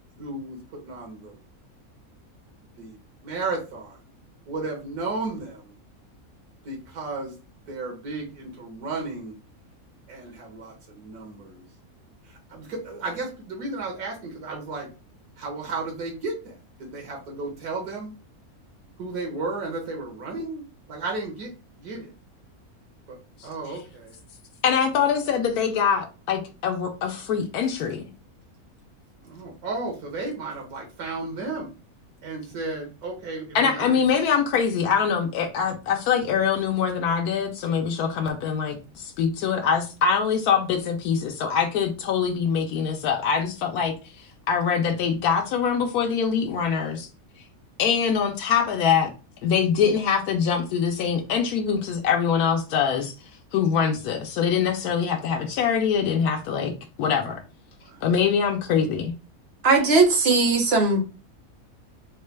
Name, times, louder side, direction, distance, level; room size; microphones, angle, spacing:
voice 1, 0.1-1.4 2.8-3.0 3.2-4.0 4.5-5.7 6.6-7.3 7.7-9.3 10.1-11.6 12.2-14.9 15.4-18.1 19.0-21.5 21.8-22.1 23.1-23.2 23.4-24.2 29.2-31.7 32.2-34.0 57.8-58.1, right 3 dB, 90° right, 1.5 m, -34 dB
voice 2, 24.6-28.0 33.5-43.9 44.5-47.1 47.8-49.1 49.4-53.1 53.5-56.7 57.0-57.4 58.0-59.1, left 7 dB, 90° left, 1.1 m, -23 dB
voice 3, 59.6-61.1, right 3 dB, 50° right, 1.0 m, -19 dB
3.9 x 2.2 x 3.1 m
omnidirectional pair, 1.6 m